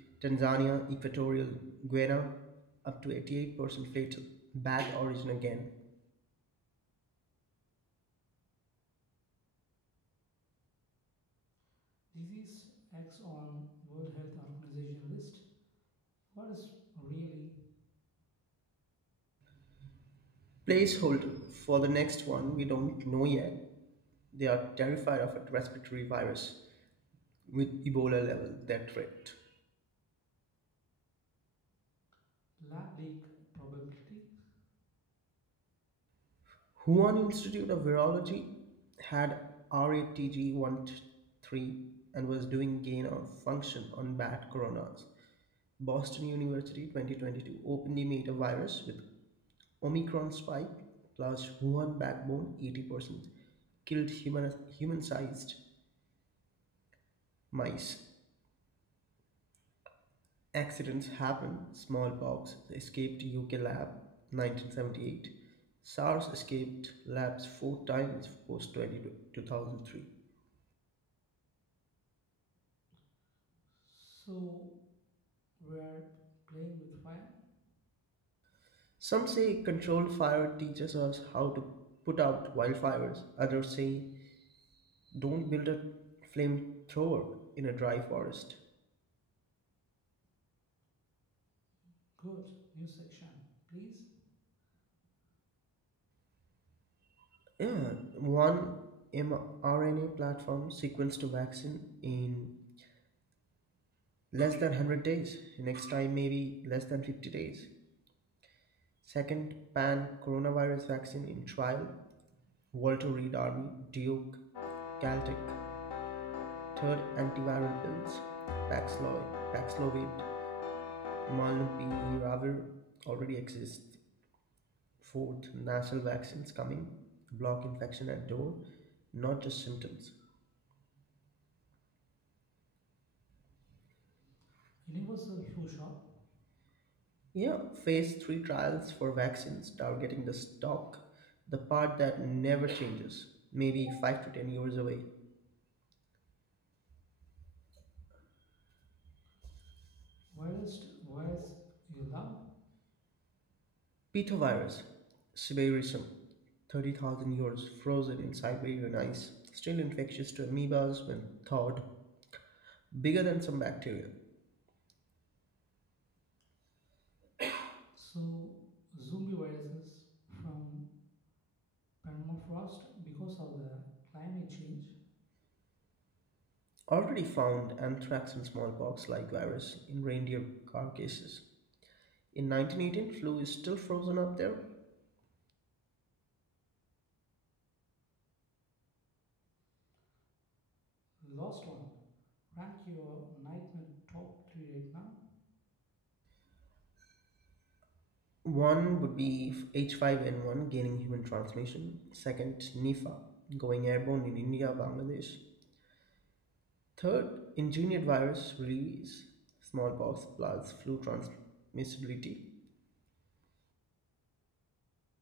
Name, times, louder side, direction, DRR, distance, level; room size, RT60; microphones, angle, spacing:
voice 1, 0.2-2.3 2.8-4.2 4.5-5.7 19.8-19.9 20.7-23.6 24.3-26.5 27.5-29.3 36.8-38.5 39.0-39.4 39.7-41.0 41.4-41.8 42.1-44.9 45.8-49.0 49.8-50.7 51.2-53.2 53.9-54.5 54.8-55.6 57.5-58.0 60.5-63.9 64.3-65.2 65.9-68.2 68.5-70.1 79.0-81.7 82.1-84.1 85.1-85.8 86.3-87.3 87.6-88.4 97.6-98.7 99.1-102.5 102.8-102.9 104.3-107.7 109.1-109.5 109.7-111.9 112.7-114.2 115.0-115.4 116.8-118.2 118.7-119.3 119.5-120.1 121.3-122.6 123.1-123.8 125.1-126.9 127.3-128.5 129.1-130.0 137.3-140.8 141.5-143.2 143.5-145.0 154.1-154.8 155.4-156.1 156.7-161.8 162.6-164.1 167.4-167.8 176.9-180.5 180.7-181.4 182.4-184.6 198.4-203.2 203.5-205.4 207.0-209.2 209.7-211.3 211.7-212.4, right 5 dB, 25° right, 9 dB, 0.4 m, -34 dB
voice 2, 12.1-12.6 12.9-15.3 16.3-17.5 32.6-34.2 73.8-74.7 75.6-76.0 76.5-77.4 91.8-91.9 92.2-93.4 93.7-94.0 134.8-135.9 150.3-151.5 151.9-152.4 168.0-168.6 168.9-170.0 170.3-170.8 172.0-173.8 174.1-174.9 191.2-191.9 192.5-195.2, right 1 dB, 5° left, -2 dB, 1.6 m, -45 dB
sound 1, 114.5-122.2, left 6 dB, 60° left, 0.6 m, -40 dB
8.4 x 3.0 x 4.0 m, 0.93 s
wide cardioid pair, 130°, 46 cm